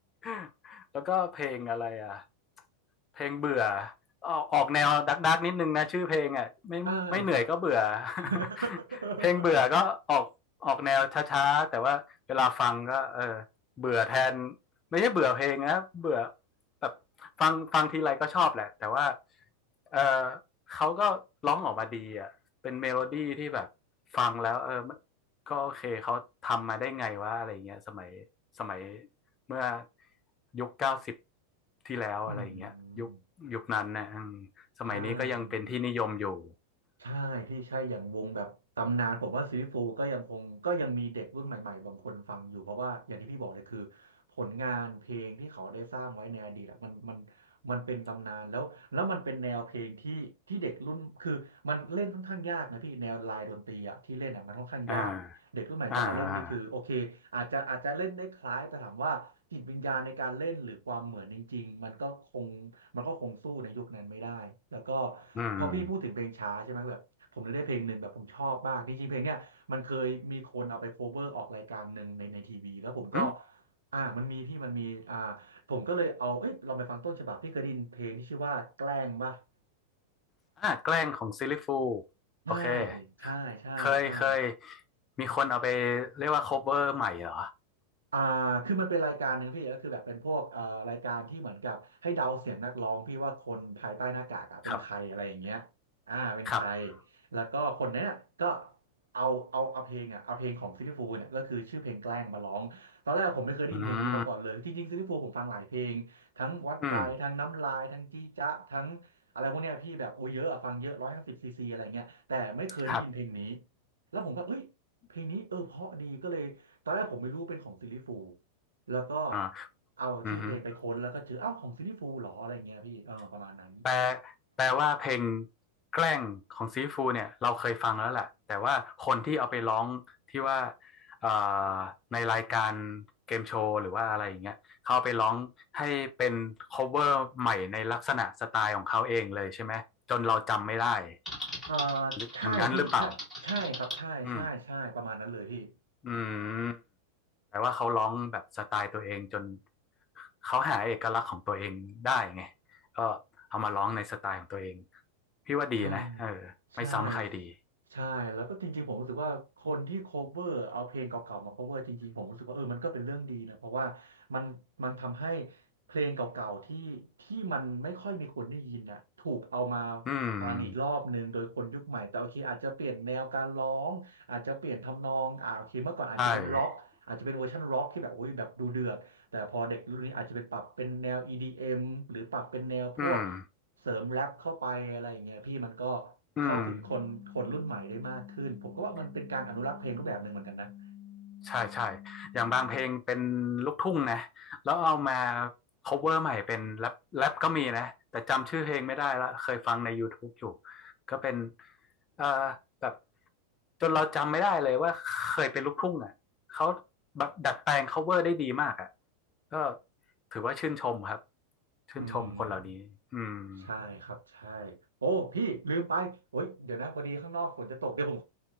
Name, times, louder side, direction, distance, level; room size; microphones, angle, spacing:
voice 1, 0.2-2.2 3.2-3.9 4.2-8.3 8.6-8.8 9.2-10.3 10.6-12.0 12.3-13.4 13.8-14.5 14.9-16.3 16.8-19.2 19.9-20.4 20.7-22.3 22.6-23.7 24.1-25.0 25.5-28.2 28.6-29.1 29.5-29.8 30.5-31.2 31.9-33.1 33.4-34.5 34.8-36.5 54.9-55.2 55.9-56.6 65.4-65.8 73.1-73.3 80.6-82.0 82.5-83.0 83.2-83.4 83.8-84.8 85.2-87.5 94.6-94.8 96.5-96.7 103.7-104.2 106.8-107.1 112.9-113.0 119.3-119.6 120.2-120.6 123.8-124.3 124.6-125.5 125.9-130.0 130.3-130.9 131.2-134.5 134.8-139.8 140.1-141.2 142.2-143.1 144.2-144.5 146.0-146.8 147.5-149.6 150.2-152.5 152.9-153.2 153.5-154.8 155.5-157.5 170.1-170.7 176.2-176.6 183.0-183.4 186.4-186.8 191.4-195.5 195.8-201.5 202.2-203.0 203.8-206.1 206.5-206.8 207.1-208.9 209.5-209.8 210.3-211.2 211.9-213.7, left 6 dB, 25° left, 0.3 m, -30 dB
voice 2, 6.8-7.5 8.2-9.4 32.3-33.2 34.9-35.7 37.0-44.1 44.4-47.3 47.6-55.2 55.5-67.0 67.4-73.4 73.9-79.4 82.5-84.3 88.1-95.7 96.1-97.0 97.3-98.7 99.1-109.1 109.3-113.6 114.1-114.7 115.1-118.4 118.9-119.5 120.0-123.8 141.7-143.1 143.4-145.7 155.8-156.3 156.7-157.3 157.9-165.6 165.9-170.1 170.4-183.3 183.8-186.1 186.4-190.7 212.0-212.7 213.6-218.2, right 3 dB, 70° right, 0.4 m, -35 dB
Typing, 141.3-144.0, left 1 dB, ahead, 1.5 m, -39 dB
sound 1, 186.8-192.8, left 13 dB, 40° left, 1.5 m, -48 dB
2.7 x 2.1 x 2.3 m
figure-of-eight pair, 90°, 0 cm